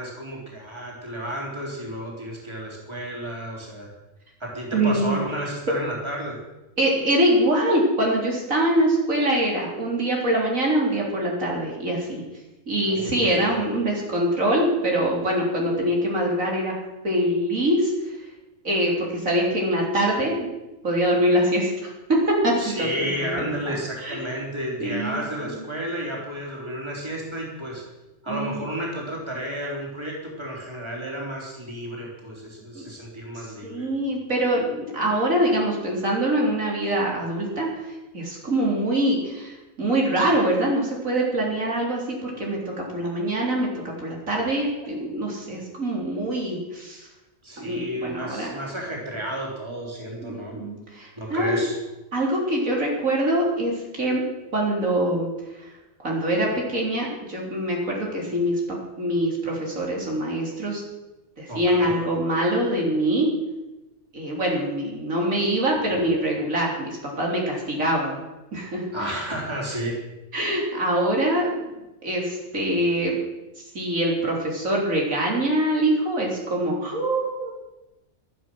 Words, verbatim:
Es como que, ah, te levantas y luego tienes que ir a la escuela, o sea, ¿a ti te pasó Sí. alguna vez estar en la tarde? E era igual, cuando yo estaba en la escuela era un día por la mañana, un día por la tarde y así. Y sí, Uf, era un descontrol, pero bueno, cuando tenía que madrugar era feliz, eh, porque sabía que en la tarde podía dormir la siesta. No sí, tenía que ándale, pensar. exactamente. Llegabas de la Sí, escuela y ya podías dormir una siesta y pues a lo mejor una ujú. que otra tarea, algún proyecto, pero en general era más libre, pues ese, ese sentir más libre. Sí, pero ahora, digamos, pensándolo en una vida adulta, es como muy, muy raro, ¿verdad? No se puede planear algo así porque me toca por la mañana, me toca por la tarde, eh, no sé, es como muy, mm, Sí, bueno, más, ahora. más ajetreado todo, siento, ¿no? mm, ¿No ah, crees? Algo que yo recuerdo es que cuando Cuando era pequeña, yo me acuerdo que sí, mis, pa- mis profesores o maestros Ok, decían algo malo de mí. Eh, bueno, mi- no me iba, pero ni regular. Mis papás me castigaban. ah, sí, Ahora, este, si el profesor regaña al hijo, es como,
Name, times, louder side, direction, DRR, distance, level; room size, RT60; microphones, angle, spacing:
voice 1, 0.0-3.9 4.4-6.4 12.8-13.6 22.6-27.8 28.2-33.9 44.9-45.0 47.4-50.6 51.1-51.8 61.5-62.0 68.9-70.0, equal, 20° right, -3 dB, 4.0 m, -32 dB
voice 2, 4.7-5.2 6.8-12.2 12.7-16.7 17.0-18.2 18.6-20.5 20.8-23.7 24.0-24.2 24.8-25.6 28.3-28.6 32.7-32.8 33.4-42.6 42.9-43.7 44.0-47.1 47.6-48.6 50.2-51.6 52.1-54.2 54.5-60.8 61.4-63.3 64.1-68.2 68.5-69.2 70.3-71.7 72.0-73.2 73.6-77.6, right 1 dB, 65° right, -2 dB, 4.0 m, -24 dB
14.0 x 13.0 x 6.3 m, 1.0 s
omnidirectional pair, 1.5 m